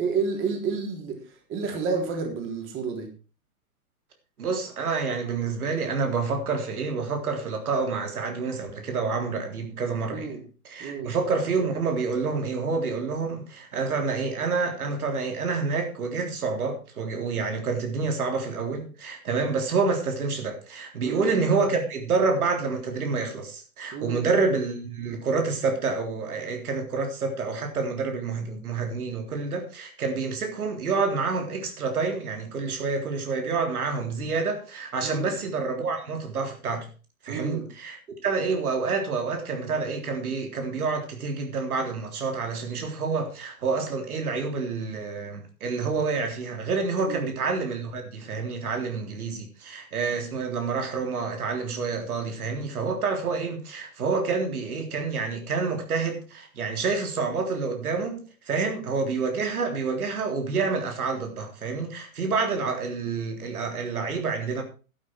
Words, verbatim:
ايه ال- ال- ال- إيه اللي خلاه ينفجر بالصوره دي؟ بص انا يعني بالنسبه لي انا بفكر في ايه، بفكر في لقائه مع سعاد يونس قبل كده وعمرو اديب كذا مره يعني. امم. امم. بفكر فيهم وهما بيقول لهم ايه وهو بيقول لهم انا طبعا ايه انا انا طبعا ايه انا هناك واجهت صعوبات واج- ويعني وكانت الدنيا صعبه في الاول. تمام، بس هو ما استسلمش ده. بيقول ان هو كان بيتدرب بعد لما التدريب ما يخلص. امم. ومدرب ال- الكرات الثابته او أيا كان الكرات الثابته او حتى المدرب المهاجم المهاجمين وكل ده كان بيمسكهم يقعد معاهم اكسترا تايم، يعني كل شويه كل شويه بيقعد معاهم زياده عشان بس يدربوه على نقطه الضعف بتاعته. فاهمني؟ امم. وابتدى ايه واوقات واوقات كان بتاع ده ايه كان بي كان بيقعد كتير جدا بعد الماتشات علشان يشوف هو هو اصلا ايه العيوب ال- اللي هو واقع فيها، غير ان هو كان امم. بيتعلم اللغات دي. فاهمني؟ يتعلم انجليزي، آه اسمه إيه، لما راح روما اتعلم شويه ايطالي. فاهمني؟ فهو بتعرف هو ايه فهو كان بي ايه كان يعني كان مجتهد، يعني شايف الصعوبات اللي قدامه. فاهم؟ هو بيواجهها بيواجهها وبيعمل افعال ضدها. فاهمني؟ في بعض الع... ال- الع- اللعيبه عندنا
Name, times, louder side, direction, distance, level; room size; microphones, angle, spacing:
voice 1, 0.0-3.1 10.1-10.4 10.8-11.2 21.0-21.3 23.9-24.3 35.0-35.3 37.3-37.7 47.1-47.3, right 5 dB, 25° right, 3.9 m, -30 dB
voice 2, 4.4-10.3 10.6-36.9 37.2-58.2 58.5-64.6, right 4 dB, 75° right, 3.6 m, -28 dB
12.0 x 11.5 x 4.6 m
hypercardioid pair, 135°, 44 cm